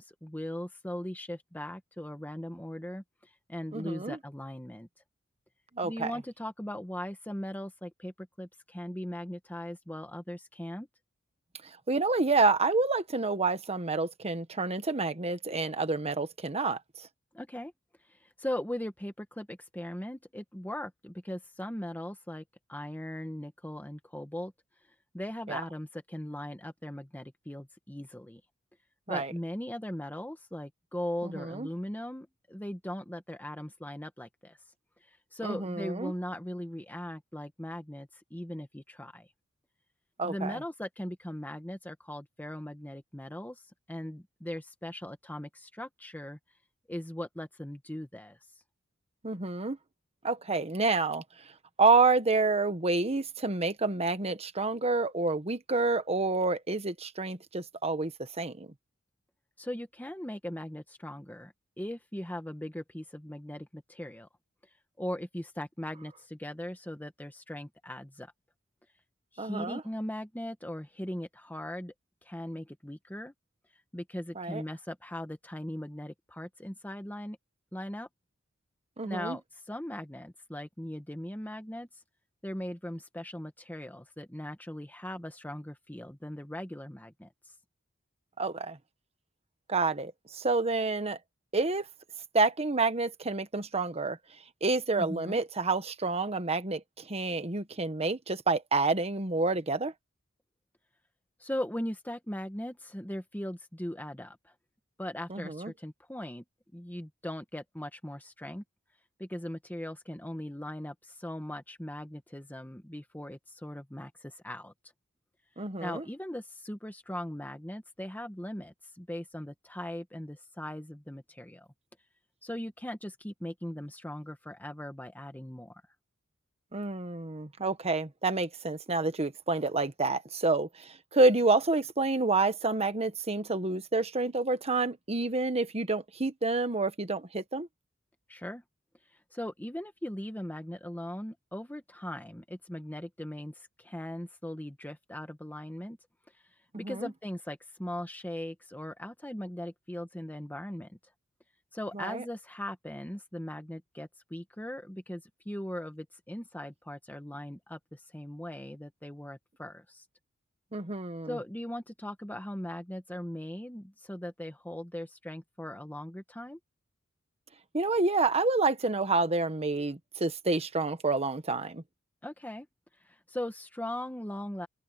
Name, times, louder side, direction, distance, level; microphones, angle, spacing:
voice 1, 0.0-4.9 5.8-10.9 17.3-17.7 18.0-22.4 22.7-24.5 25.1-28.4 29.1-34.6 35.0-39.3 40.2-43.6 43.9-46.4 46.9-48.4 59.6-64.3 65.0-68.3 69.3-71.9 72.2-73.3 73.9-77.4 77.7-78.1 79.0-81.9 82.4-87.5 95.0-95.4 101.4-104.5 105.0-106.4 106.7-108.6 109.2-114.7 115.8-121.7 122.4-125.8 138.3-138.6 139.3-146.0 146.8-151.0 151.7-160.0 161.3-166.6 172.2-172.7 173.0-174.7, left 1 dB, 10° left, 1.3 m, -39 dB
voice 2, 3.7-4.2 5.7-6.1 11.9-17.1 25.5-25.6 29.1-29.3 31.2-31.7 35.4-36.1 40.2-40.6 49.2-49.8 50.2-51.2 51.8-58.7 69.4-69.8 74.4-74.6 79.0-79.4 88.4-88.8 89.7-91.2 91.5-91.8 92.3-94.2 94.6-99.9 105.3-105.7 115.6-116.0 126.7-137.7 146.8-147.1 151.9-152.2 160.7-161.4 167.7-171.8, right 3 dB, 30° right, 1.4 m, -28 dB
head